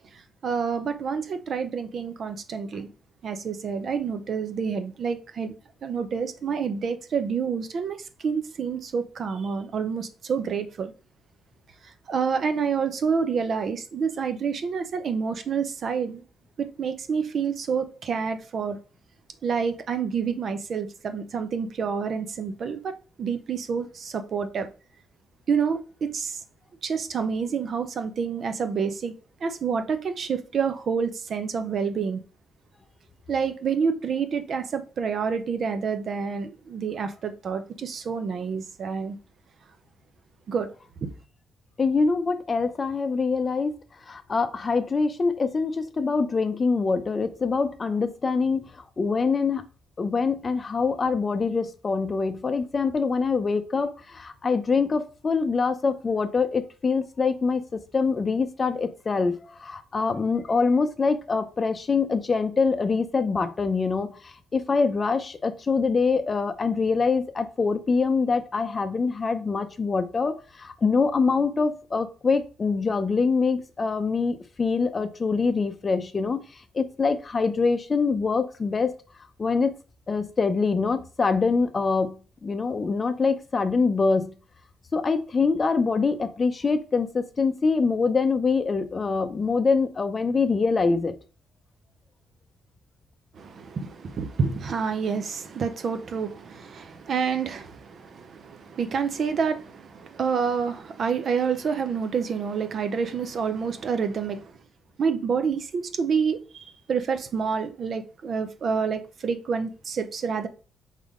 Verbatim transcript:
Uh, but once I tried drinking constantly, as you said, I noticed the head, like I noticed my headaches reduced and my skin seemed so calmer, almost so grateful. Uh, and I also realized this hydration has an emotional side, which makes me feel so cared for, like I'm giving myself some, something pure and simple, but deeply so supportive. You know, it's just amazing how something as a basic as water can shift your whole sense of well-being, like when you treat it as a priority rather than the afterthought, which is so nice and good. And you know what else I have realized? Uh, hydration isn't just about drinking water. It's about understanding when and when and how our body respond to it. For example, when I wake up, I drink a full glass of water. It feels like my system restart itself. Um, almost like uh, pressing a gentle reset button, you know. If I rush uh, through the day uh, and realize at four p m that I haven't had much water, no amount of uh, quick juggling makes uh, me feel uh, truly refreshed. You know, it's like hydration works best when it's uh, steadily, not sudden. Uh, you know, not like sudden burst. So I think our body appreciate consistency more than we uh, more than uh, when we realize it. Ah, yes, that's so true. And we can say that uh, I, I also have noticed, you know, like hydration is almost a rhythmic. My body seems to be prefer small, like uh, uh, like frequent sips rather.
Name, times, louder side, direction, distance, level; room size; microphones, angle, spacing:
voice 1, 0.4-2.9 3.2-5.5 5.8-8.0 8.2-10.9 12.1-16.2 16.6-18.8 19.4-22.9 23.2-24.7 25.5-26.4 26.8-29.1 29.4-32.2 33.3-39.2 40.5-40.7 41.0-41.1 93.4-104.5 105.0-110.5, right 6 dB, 55° right, 0.7 m, -28 dB
voice 2, 41.8-43.7 44.1-49.7 50.0-57.6 57.9-76.5 76.7-78.9 79.4-79.8 80.1-82.2 82.4-84.3 84.9-91.1, left 4 dB, 35° left, 0.5 m, -24 dB
4.1 x 3.4 x 3.6 m
cardioid pair, 90°, 0 cm